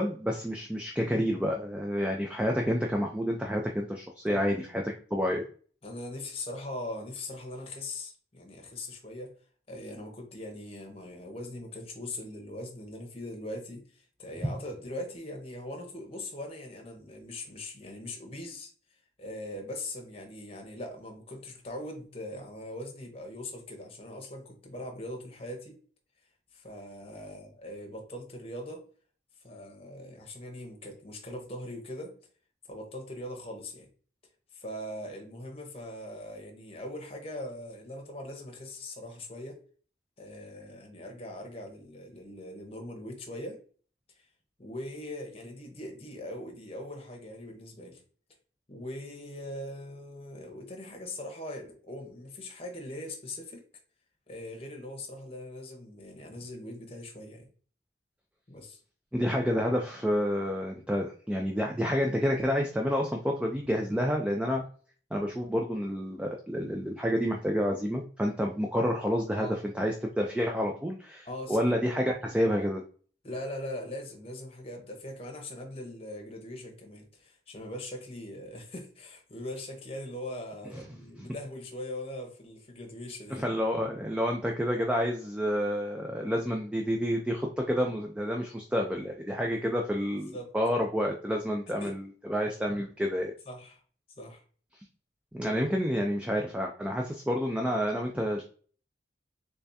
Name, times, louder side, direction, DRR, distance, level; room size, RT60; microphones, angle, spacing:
voice 1, 0.0-5.4 59.1-64.6 65.1-69.5 69.7-72.8 83.3-93.3 95.3-98.4, equal, 5° right, 1 dB, 0.3 m, -29 dB
voice 2, 5.8-9.3 9.7-18.7 19.2-25.8 26.5-28.9 29.4-32.1 32.7-33.9 34.5-39.6 40.2-43.6 44.6-48.0 48.7-53.6 54.3-57.5 58.5-58.8 69.3-69.6 71.3-71.7 73.2-83.4 90.3-90.5 91.7-91.9 93.5-93.8 94.2-94.4, left 1 dB, 30° left, 2 dB, 0.8 m, -41 dB
3.4 x 3.3 x 2.7 m, 0.43 s
head